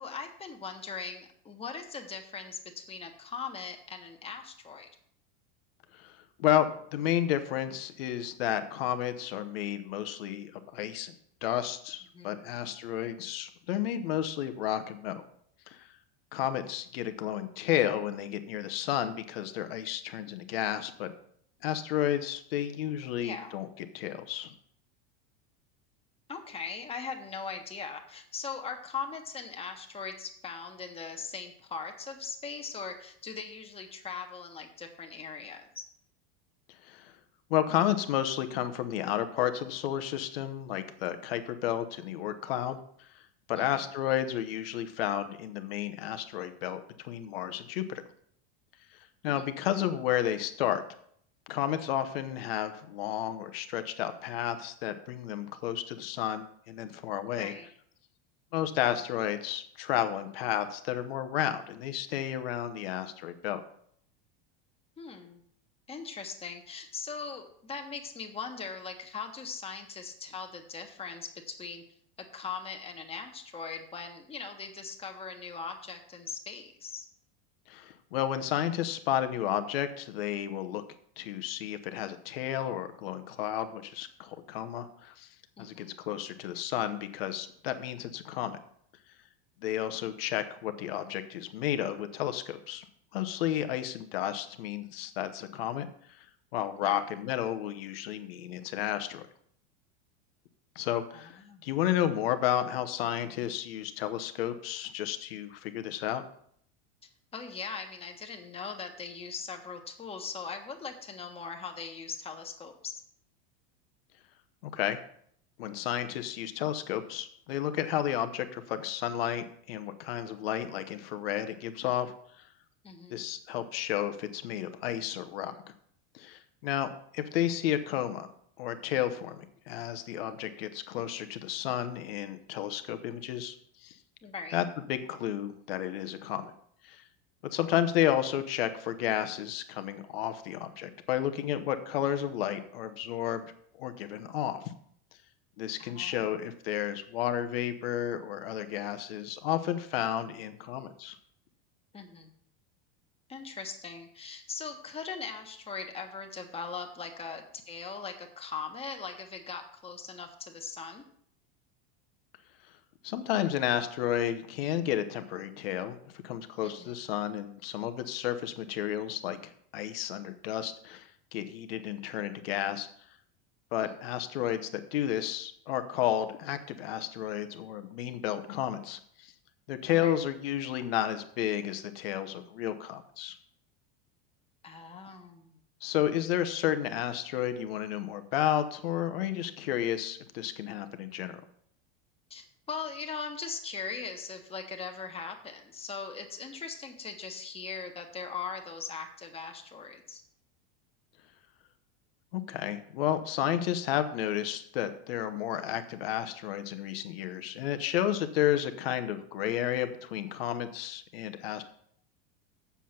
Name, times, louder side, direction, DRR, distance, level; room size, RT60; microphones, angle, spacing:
voice 1, 0.0-4.9 12.1-12.5 23.2-23.5 26.3-35.8 43.5-43.9 49.2-49.5 57.3-57.7 65.0-65.4 65.9-71.8 72.3-77.0 85.6-85.9 96.7-97.0 101.4-101.7 107.3-113.0 122.8-123.3 134.2-134.6 145.8-146.3 151.9-152.3 153.3-161.0 166.6-167.0 173.8-173.9 179.9-180.1 184.6-185.6 192.3-200.2, left 5 dB, 20° left, 4 dB, 1.4 m, -40 dB
voice 2, 5.9-11.1 11.4-15.2 15.7-15.9 16.3-21.1 21.6-24.5 36.8-37.1 37.5-43.2 43.5-48.0 48.9-50.8 51.5-57.5 58.5-63.6 77.7-80.8 81.2-85.3 85.6-88.6 89.6-92.8 93.1-95.9 96.2-96.3 96.5-99.2 100.8-106.2 114.6-115.0 115.6-122.1 123.1-125.6 126.1-128.3 128.6-133.6 133.8-134.0 134.5-136.5 136.8-137.0 137.5-143.4 143.8-144.7 145.6-151.2 163.0-172.9 173.7-179.3 179.7-183.4 185.8-191.4 202.3-211.6, left 12 dB, 80° left, 10 dB, 1.0 m, -32 dB
7.6 x 7.1 x 5.8 m, 0.65 s
supercardioid pair, 125°, 29 cm